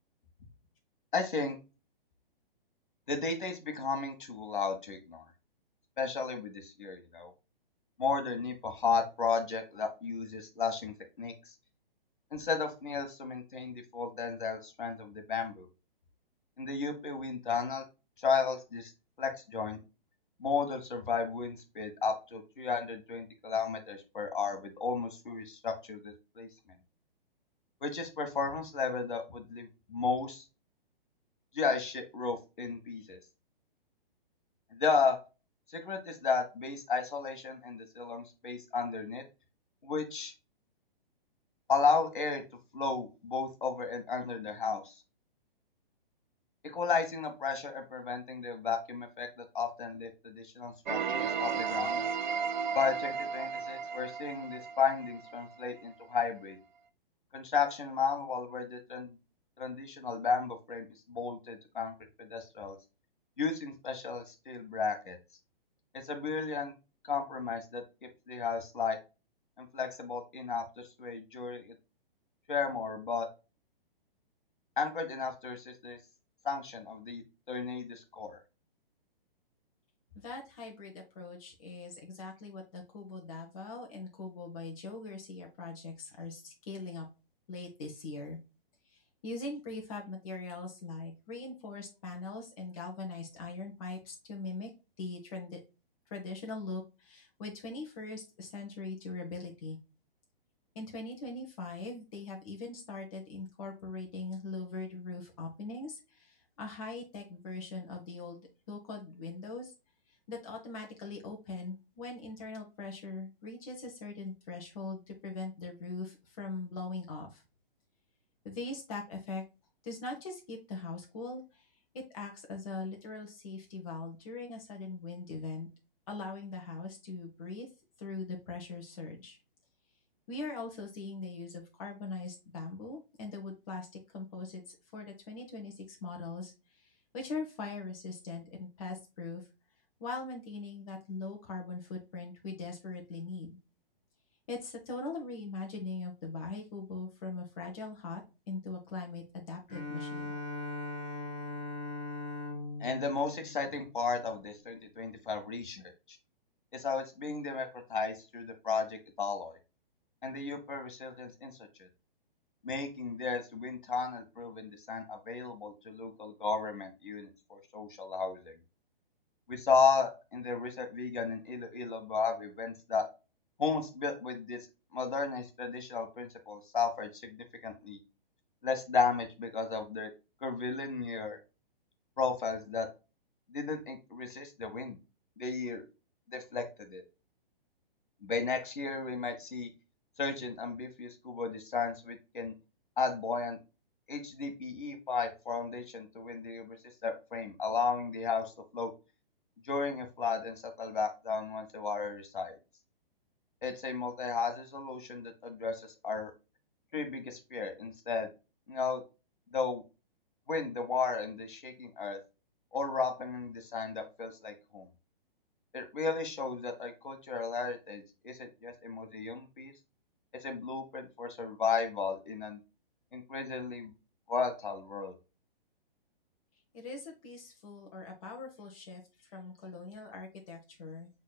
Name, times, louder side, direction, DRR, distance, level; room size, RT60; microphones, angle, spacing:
voice 1, 1.1-1.6 3.1-5.2 6.0-7.3 8.0-11.5 12.3-15.7 16.6-17.8 18.2-18.9 19.2-19.8 20.4-26.5 27.8-30.4 31.5-33.2 34.7-35.2 35.7-39.2 39.8-40.3 41.7-42.4 42.7-44.9 46.6-52.0 52.7-56.6 57.3-59.2 59.6-61.9 62.2-62.8 63.4-65.2 65.9-66.7 67.0-67.8 68.3-69.0 69.6-71.7 72.5-73.3 74.8-76.0 76.4-78.4 152.8-156.2 156.7-159.6 160.2-161.5 161.8-161.9 162.6-168.5 169.5-173.1 173.6-174.6 174.9-178.0 178.6-180.1 180.4-181.4 182.2-182.9 183.5-185.0 185.4-185.8 186.3-187.0 188.2-189.7 190.2-192.5 193.0-193.6 194.1-196.8 197.0-198.9 199.6-202.5 203.6-206.3 206.9-208.3 208.7-209.0 209.5-209.8 210.5-212.2 212.7-214.9 215.7-219.7 220.4-222.6 223.1-223.9 224.3-225.1, left 5 dB, 60° left, 6 dB, 1.2 m, -34 dB
sound 1, 50.9-55.7, right 6 dB, 55° right, 0.5 m, -34 dB
voice 2, 80.1-87.1 87.5-88.4 88.9-94.7 95.0-95.6 96.1-99.8 100.7-109.7 110.1-117.4 118.4-119.4 119.8-121.7 121.9-125.7 126.1-127.7 128.0-129.4 130.3-133.9 134.1-139.5 140.0-143.6 144.5-148.2 148.5-150.3 226.7-231.1, left 3 dB, 35° left, 1 dB, 1.0 m, -41 dB
Bowed string instrument, 149.7-154.4, left 2 dB, 20° left, 1.3 m, -40 dB
6.2 x 3.7 x 2.2 m, 0.29 s
figure-of-eight pair, 125°, 29 cm